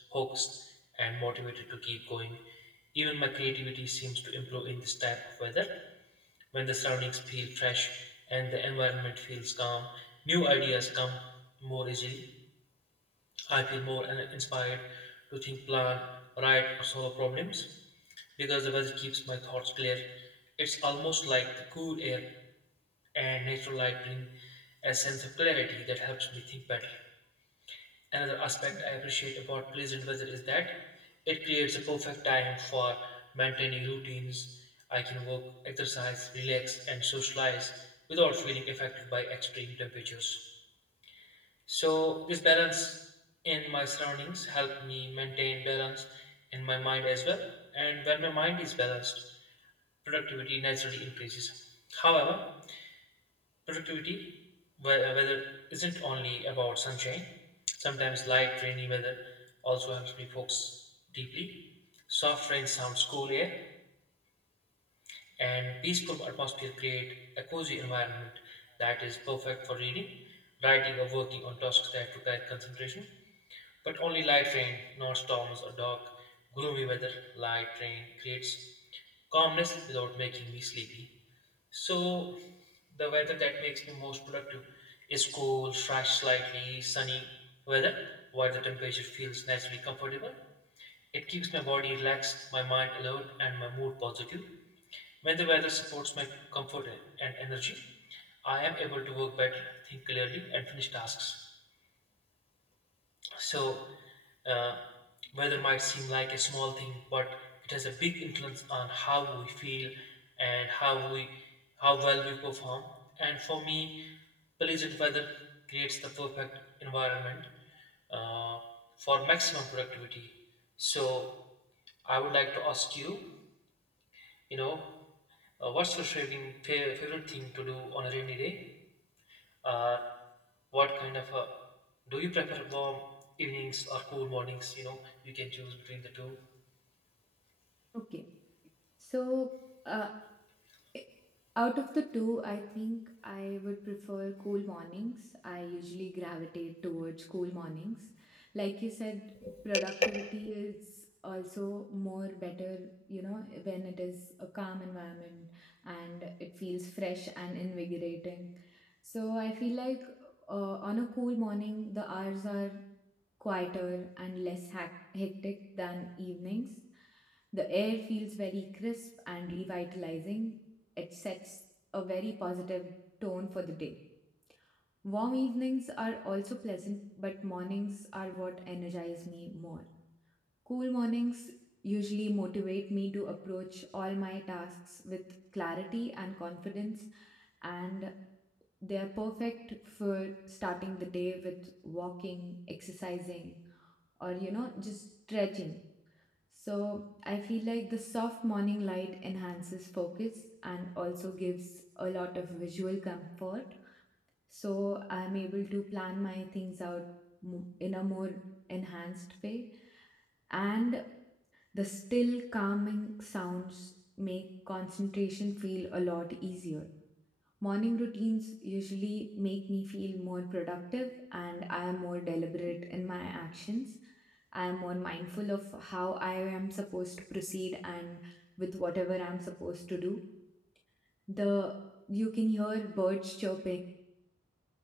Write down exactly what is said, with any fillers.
hooked and motivated to keep going. Even my creativity seems to improve in this type of weather. When the surroundings feel fresh and the environment feels calm, new ideas come more easily. I feel more uh, inspired to think, plan, write, or solve problems because the weather keeps my thoughts clear. It's almost like the cool air and natural light bring a sense of clarity that helps me think better. Another aspect I appreciate about pleasant weather is that it creates a perfect time for maintaining routines. I can work, exercise, relax, and socialize without feeling affected by extreme temperatures. So this balance in my surroundings help me maintain balance in my mind as well. And when my mind is balanced, productivity naturally increases. However, productivity, whe- whether isn't only about sunshine. Sometimes light, rainy weather also helps me focus deeply. Soft rain sounds cool air and peaceful atmosphere create a cozy environment that is perfect for reading, writing, or working on tasks that require concentration. But only light rain, not storms or dark, gloomy weather. Light rain creates calmness without making me sleepy. So the weather that makes me most productive is cool, fresh, slightly sunny weather, where the temperature feels naturally comfortable. It keeps my body relaxed, my mind alert, and my mood positive. When the weather supports my comfort and energy, I am able to work better, think clearly, and finish tasks. So, uh, weather might seem like a small thing, but it has a big influence on how we feel and how we how well we perform. And for me, pleasant weather creates the perfect environment uh, for maximum productivity. So, I would like to ask you, you know, uh, what's your favorite favorite thing to do on a rainy day? Uh, what kind of uh, do you prefer warm evenings or cool mornings? You know, you can choose between the two. Okay. So, uh, out of the two, I think I would prefer cool mornings. I usually gravitate towards cool mornings. Like you said, productivity is also more better, you know, when it is a calm environment and it feels fresh and invigorating. So I feel like uh, on a cool morning, the hours are quieter and less hac- hectic than evenings. The air feels very crisp and revitalizing. It sets a very positive tone for the day. Warm evenings are also pleasant, but mornings are what energize me more. Cool mornings usually motivate me to approach all my tasks with clarity and confidence, and they are perfect for starting the day with walking, exercising, or you know, just stretching. So I feel like the soft morning light enhances focus and also gives a lot of visual comfort. So I'm able to plan my things out mo- in a more enhanced way. And the still calming sounds make concentration feel a lot easier. Morning routines usually make me feel more productive and I am more deliberate in my actions. I am more mindful of how I am supposed to proceed and with whatever I'm supposed to do. The you can hear birds chirping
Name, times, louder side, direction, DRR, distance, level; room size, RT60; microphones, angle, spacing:
voice 1, 0.1-0.5 0.9-2.7 2.9-5.7 6.5-11.2 11.6-12.2 13.4-17.7 18.4-22.2 23.1-27.0 27.7-27.8 28.1-30.7 31.0-34.5 34.9-40.4 41.1-41.4 41.7-42.9 43.4-47.5 47.7-49.1 50.1-51.5 51.9-52.4 52.7-52.9 53.7-54.3 54.8-55.4 55.7-57.2 57.8-59.4 59.6-60.7 61.1-61.5 62.1-63.5 65.1-67.1 67.4-73.0 73.5-78.6 78.9-79.0 79.3-81.1 81.7-82.5 82.9-87.3 87.7-88.0 88.3-90.3 90.8-94.4 94.9-97.8 98.1-101.3 103.3-104.2 104.4-104.8 105.3-107.3 107.7-111.5 111.8-112.9 113.2-114.2 114.6-115.3 115.7-116.5 116.8-117.4 117.7-118.6 119.0-120.3 120.8-121.3 122.0-123.2 124.1-124.8 125.6-128.6 129.3-130.0 130.7-131.5 132.1-133.0 133.4-136.4 149.4-149.6, left 2 dB, 30° left, 3 dB, 5.3 m, -34 dB
voice 2, 137.9-138.2 139.0-139.5 139.8-140.1 141.6-145.1 145.4-149.2 149.6-149.9 150.3-150.8 151.2-162.8 163.4-164.9 165.1-166.7 167.0-167.2 167.5-170.5 171.0-171.6 171.9-172.9 173.2-173.9 175.0-179.8 180.7-181.5 181.8-185.2 185.5-188.1 188.8-191.5 191.8-193.9 194.2-195.8 196.6-200.3 200.6-201.6 202.0-204.0 204.5-207.1 207.4-208.4 208.7-209.2 209.4-210.1 210.5-211.0 211.7-213.9 214.2-216.9 217.6-224.1 224.5-230.2 231.3-231.7 232.1-233.8, equal, ahead, -1 dB, 2.4 m, -37 dB
29.0 x 26.5 x 6.7 m, 0.82 s
head